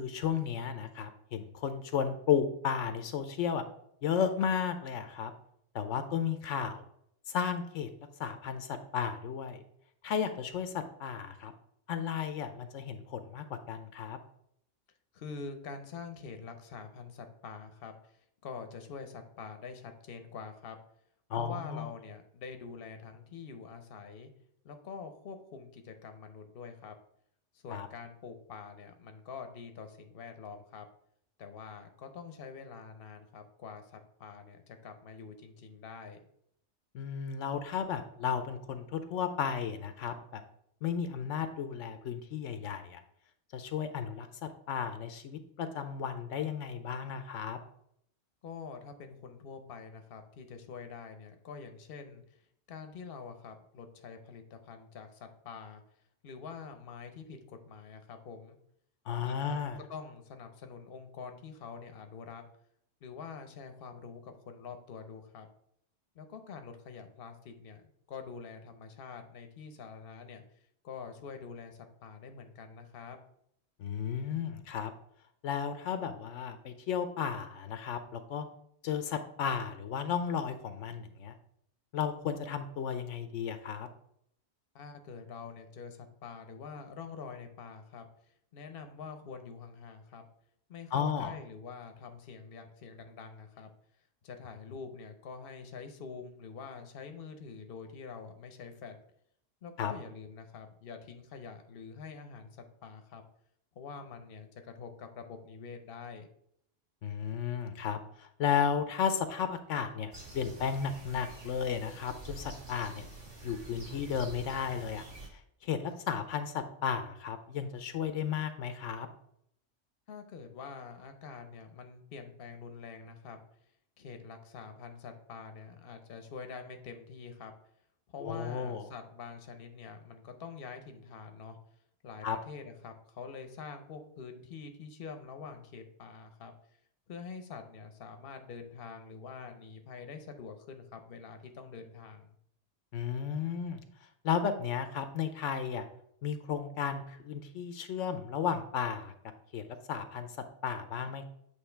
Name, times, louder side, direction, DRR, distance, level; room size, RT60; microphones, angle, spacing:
voice 1, 0.0-3.6 4.0-5.3 5.7-6.8 7.3-7.9 8.2-9.6 10.0-11.5 11.9-14.2 21.3-21.9 27.7-27.9 36.9-40.4 40.8-43.0 43.5-47.6 59.1-59.8 73.8-74.9 75.4-78.4 78.8-81.3 81.9-83.9 90.9-91.3 99.8-99.9 107.0-113.1 113.4-115.0 115.3-119.1 128.2-128.9 132.2-132.4 142.9-143.8 144.2-145.9 146.2-149.1 149.5-150.3 150.6-151.2, left 7 dB, 80° left, 9 dB, 0.9 m, -34 dB
voice 2, 15.1-17.9 18.4-20.8 21.3-24.3 24.6-26.9 27.6-30.8 31.4-36.2 48.4-52.2 52.7-55.8 56.2-58.6 59.2-62.4 63.0-65.5 66.1-70.4 70.8-73.2 84.7-88.0 88.5-90.2 90.7-93.7 94.2-98.9 99.6-103.2 103.8-106.3 120.1-123.4 124.0-127.5 128.1-131.6 132.0-136.5 137.1-142.3, left 5 dB, 55° left, 7 dB, 0.9 m, -46 dB
sound 1, 110.1-115.3, right 3 dB, 45° right, 2.4 m, -47 dB
8.1 x 3.0 x 4.4 m, 0.70 s
omnidirectional pair, 1.2 m